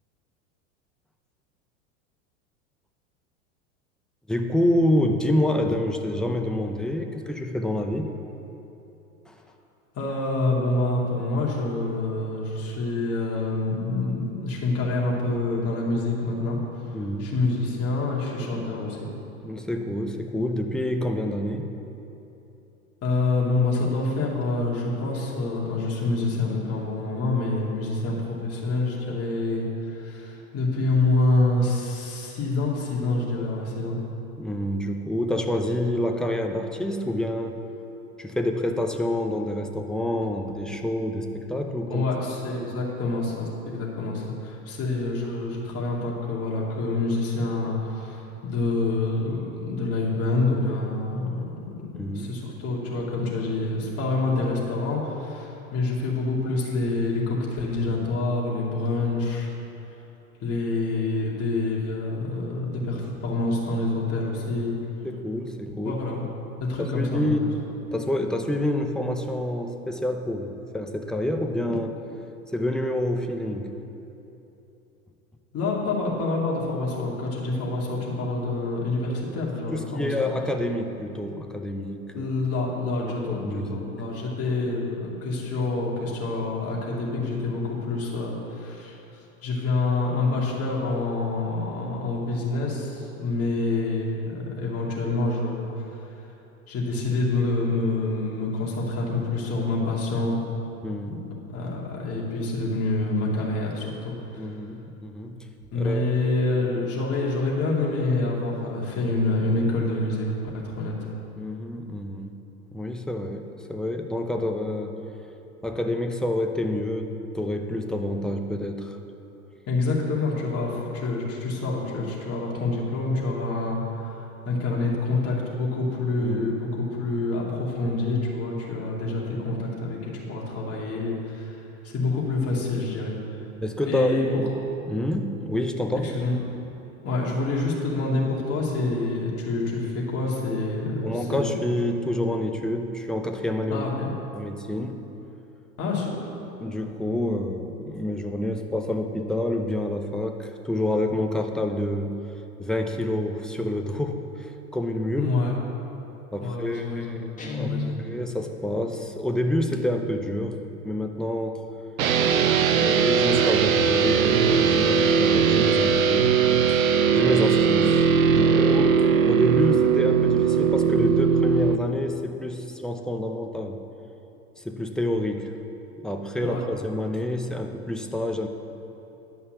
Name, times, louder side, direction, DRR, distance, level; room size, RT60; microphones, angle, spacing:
voice 1, 4.3-8.1 9.3-9.4 16.9-17.3 19.4-21.7 34.4-37.6 38.2-42.1 42.6-42.7 51.9-52.3 65.0-66.0 66.8-67.5 67.9-72.0 72.5-73.7 79.3-82.3 83.0-84.0 100.8-101.2 104.4-105.4 105.8-106.0 111.4-112.4 112.7-115.0 115.6-119.0 126.2-126.5 133.6-134.5 134.9-136.1 141.0-143.9 144.3-145.0 146.6-152.2 152.6-155.3 156.3-160.6 160.8-161.6 162.6-166.5 167.1-169.0 169.3-173.8 174.6-175.5 176.0-178.5, left 1 dB, ahead, 4 dB, 0.6 m, -28 dB
voice 2, 9.9-16.6 17.2-19.1 23.0-34.0 41.9-59.5 60.4-64.7 65.8-66.2 66.6-67.5 75.5-80.4 82.1-89.0 89.4-95.7 96.7-100.3 101.1-101.2 101.5-104.5 105.7-111.1 119.7-133.4 133.8-134.4 136.0-136.4 137.0-141.5 143.7-144.1 145.8-146.3 155.2-155.5 156.4-157.2 157.5-158.0 176.4-176.6, left 2 dB, 35° left, -3 dB, 2.7 m, -27 dB
Guitar, 157.4-158.5, left 4 dB, 20° left, 1.3 m, -33 dB
sound 1, 162.0-171.8, right 6 dB, 70° right, 0.8 m, -20 dB
11.0 x 5.5 x 8.0 m, 3.0 s
figure-of-eight pair, 90°, 43 cm